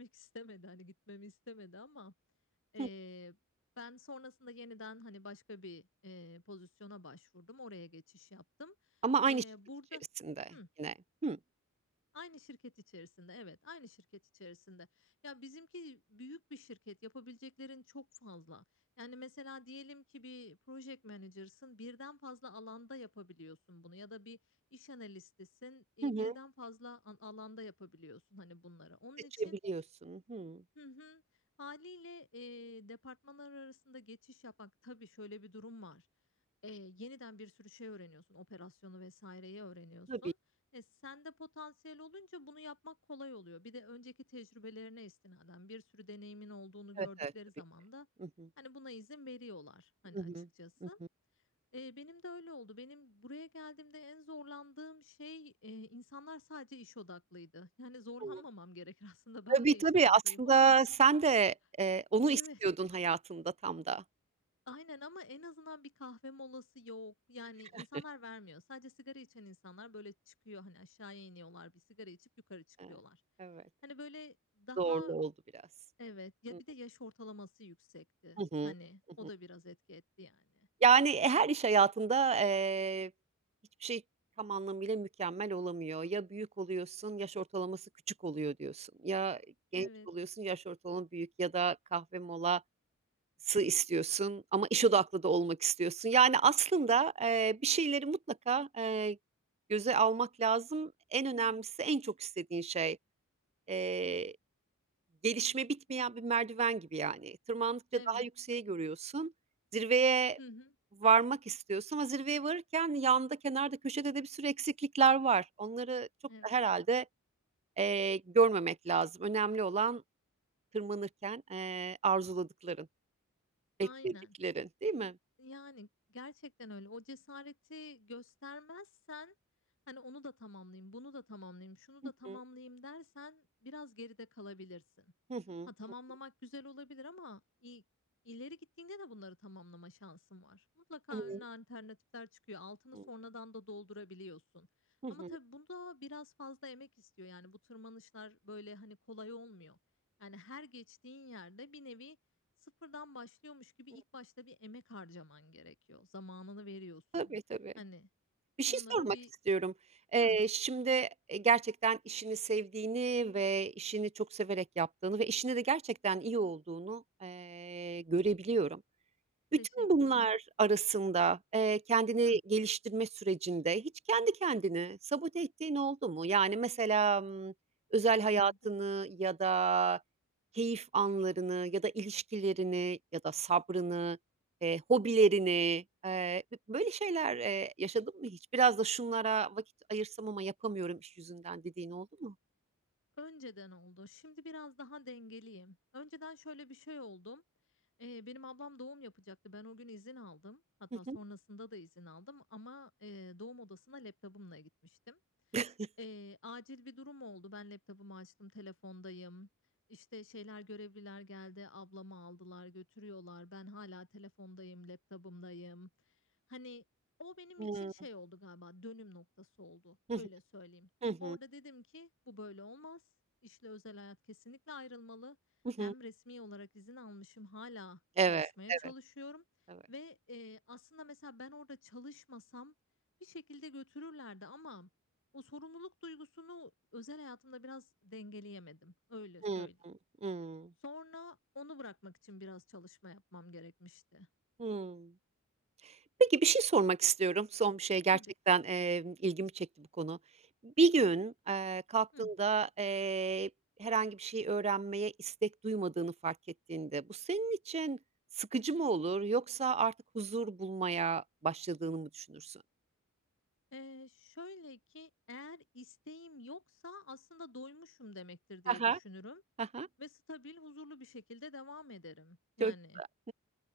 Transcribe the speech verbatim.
istemedi, hani, gitmemi istemedi ama, Hı. eee, ben sonrasında yeniden, hani, başka bir, eee, pozisyona başvurdum. Oraya geçiş yaptım. Ama aynı Eee, şirket burada içerisinde Hıh. yine. Hıı. Aynı şirket içerisinde, evet, aynı şirket içerisinde. Ya, bizimki büyük bir şirket, yapabileceklerin çok fazla. Yani, mesela diyelim ki bir project manager'sın, birden fazla alanda yapabiliyorsun bunu ya da bir iş analistisin, Hı eee, hı. birden fazla an alanda yapabiliyorsun, hani, bunları. Onun için Seçebiliyorsun. Hıı. Hı hı. Hâliyle, eee, departmanlar arasında geçiş yapmak Tabii, şöyle bir durum var. Eee, yeniden bir sürü şey öğreniyorsun, operasyonu vs.yi Tabii. öğreniyorsun. E, sende potansiyel olunca bunu yapmak kolay oluyor. Bir de önceki tecrübelerine istinaden bir sürü deneyimin olduğunu Evet, evet, gördükleri tabii ki. zaman da, Hı hı. hani, buna izin veriyorlar, Hı hani, hı. Hı açıkçası. hı. Eee, benim de öyle oldu. Benim buraya geldiğimde en zorlandığım şey, eee, insanlar sadece iş odaklıydı. Yani, Hıı. zorlanmamam gerekir aslında, ben Tabii, de iş tabii. odaklıyım ama Aslında sen de, eee, onu Evet. istiyordun hayatında tam da. Aynen ama en azından bir kahve molası yok. Yani, insanlar vermiyor. Sadece sigara içen insanlar, böyle, çıkıyor, hani, aşağıya iniyorlar, bir sigara içip yukarı Evet, çıkıyorlar. evet. Hani, böyle, Zorlu daha oldu biraz. Evet, Hı ya, hı. bir de yaş ortalaması yüksekti. Hı hı. Hani, Hı o hı. da biraz etki etti yani. Yani, eee, her iş hayatında, eee, hiçbir şey tam anlamıyla mükemmel olamıyor. Ya büyük oluyorsun, yaş ortalaması küçük oluyor diyorsun. Ya genç Evet. oluyorsun, yaş ortalaman büyük ya da kahve molası istiyorsun ama iş odaklı da olmak istiyorsun. Yani, aslında, eee, bir şeyleri mutlaka, eee, göze almak lazım. En önemlisi, en çok istediğin şey. Eee, gelişme bitmeyen bir merdiven gibi, yani. Tırmandıkça daha Evet. yükseği görüyorsun. Zirveye Hı hı. varmak istiyorsun ama zirveye varırken yanda, kenarda, köşede de bir sürü eksiklikler var. Onları çok da Evet. herhâlde, eee, görmemek lazım. Önemli olan tırmanırken, eee, arzuladıkların, Aynen. beklediklerin, değil mi? Yani, gerçekten öyle. O cesareti göstermezsen, hani, onu da tamamlayayım, bunu da tamamlayayım, şunu Hı da hı. tamamlayayım dersen biraz geride kalabilirsin. Hı hı. Ha, Hı hı. tamamlamak güzel olabilir ama i ileri gittiğinde de bunları tamamlama şansın var. Mutlaka önüne alternatifler çıkıyor. Altını Hı. sonradan da doldurabiliyorsun. Hı Ama hı. tabii bu da biraz fazla emek istiyor. Yani, bu tırmanışlar, böyle, hani, kolay olmuyor. Yani, her geçtiğin yerde bir nevi sıfırdan başlıyormuş gibi ilk başta bir emek harcaman gerekiyor. Zamanını veriyorsun. Tabii, tabii. Hani, Bir şey bunların sormak bir istiyorum. Hıh. Eee, şimdi, eee, gerçekten işini sevdiğini ve işini çok severek yaptığını ve işinde de gerçekten iyi olduğunu, eee, görebiliyorum. Bütün Teşekkürler. bunlar arasında, eee, kendini Hıh. geliştirme sürecinde hiç kendi kendini sabote ettiğin oldu mu? Yani, mesela, ımm, özel Hıı. hayatını ya da keyif anlarını ya da ilişkilerini ya da sabrını, eee, hobilerini, eee, b böyle şeyler, eee, yaşadın mı hiç? Biraz da şunlara vakit ayırsam ama yapamıyorum iş yüzünden dediğin oldu mu? Önceden oldu. Şimdi biraz daha dengeliyim. Önceden şöyle bir şey oldu. Eee, benim ablam doğum yapacaktı. Ben o gün izin aldım. Hı Hatta hı. sonrasında da izin aldım ama, eee, doğum odasına laptop'umla gitmiştim. Eee, acil bir durum oldu. Ben laptop'umu açtım, telefondayım. İşte, şeyler, görevliler geldi, ablamı aldılar, götürüyorlar. Ben hâlâ telefondayım, laptop'umdayım. Hani, o benim için Hıı. şey oldu galiba, dönüm noktası oldu, Hı hı. öyle söyleyeyim. Hı hı. Orada dedim ki, "Bu böyle olmaz. İşle özel hayat kesinlikle ayrılmalı." Hı hı. Hem resmî olarak izin almışım, hâlâ Evet, çalışmaya evet, çalışıyorum evet. ve, eee, aslında mesela ben orada çalışmasam bir şekilde götürürlerdi ama o sorumluluk duygusunu özel hayatımda biraz dengeleyemedim, öyle Hı söyleyeyim. hı. Imm. Sonra onu bırakmak için biraz çalışma yapmam gerekmişti. Hımm. Peki, bir şey sormak istiyorum. Son bir şey, Hıh. gerçekten, eee, ilgimi çekti bu konu. Bir gün, eee, Hıh. kalktığında, eee, herhangi bir şey öğrenmeye istek duymadığını fark ettiğinde bu senin için sıkıcı mı olur yoksa artık huzur bulmaya başladığını mı düşünürsün? Eee, şöyle ki, eğer isteğim yoksa aslında doymuşum demektir Ha diye ha. düşünürüm Ha ha. ve stabil, huzurlu bir şekilde devam ederim, Çok yani. güzel. Hı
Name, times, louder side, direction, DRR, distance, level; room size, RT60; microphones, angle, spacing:
voice 1, 0.0-2.1 2.7-3.4 3.8-8.8 9.3-10.0 10.5-10.7 12.1-18.6 19.0-24.4 24.7-29.6 30.8-31.2 31.6-36.0 36.6-40.4 40.7-48.1 48.6-51.0 51.7-60.7 62.3-62.6 64.7-73.2 73.8-75.2 76.0-80.7 89.7-90.1 105.9-106.0 107.9-108.3 110.4-110.7 116.3-116.6 123.8-124.3 125.4-129.3 129.9-135.1 135.7-137.8 138.2-144.7 145.1-149.8 150.2-152.2 152.8-157.3 157.8-158.1 158.7-159.3 160.2-160.4 169.6-170.3 172.2-172.4 178.3-178.6 193.2-197.4 198.0-205.2 206.0-209.5 209.9-215.9 216.5-216.8 217.2-220.9 221.2-223.0 223.4-225.4 225.8-228.0 228.3-229.4 229.9-232.7 233.2-234.9 235.3-239.8 240.8-244.3 248.1-248.3 252.1-252.3 263.7-269.4 270.0-273.0, left 2 dB, 60° left, 4.4 m, -49 dB
voice 2, 9.0-9.4 10.2-10.9 11.2-11.4 26.0-26.3 29.4-30.6 40.1-40.2 47.0-47.3 48.2-48.3 50.1-50.5 50.8-50.9 58.2-58.4 59.5-64.0 73.4-73.6 74.8-75.3 78.4-78.7 80.8-83.1 83.8-84.0 84.4-87.8 88.2-89.4 89.7-92.6 93.5-99.2 99.7-103.0 103.7-104.3 105.2-109.3 109.7-110.4 111.0-116.1 116.4-117.0 117.8-120.0 120.7-122.9 123.8-124.1 124.4-125.1 132.3-132.4 135.3-135.7 141.1-141.4 145.0-145.4 157.1-157.7 158.6-159.2 159.5-159.7 160.1-168.8 169.5-177.5 177.9-180.0 180.5-184.2 184.6-186.4 186.7-189.6 189.9-192.3 201.1-201.2 205.5-205.7 217.6-217.9 220.1-220.2 221.0-221.4 225.8-225.9 228.2-228.8 239.4-239.7 240.2-240.7 244.6-245.1 246.2-248.2 248.5-250.2 250.6-253.5 253.8-256.4 256.7-258.0 258.4-262.6 268.7-269.0 269.6-269.9 272.6-273.3, right 5 dB, 30° right, 0.5 m, -31 dB
open air
head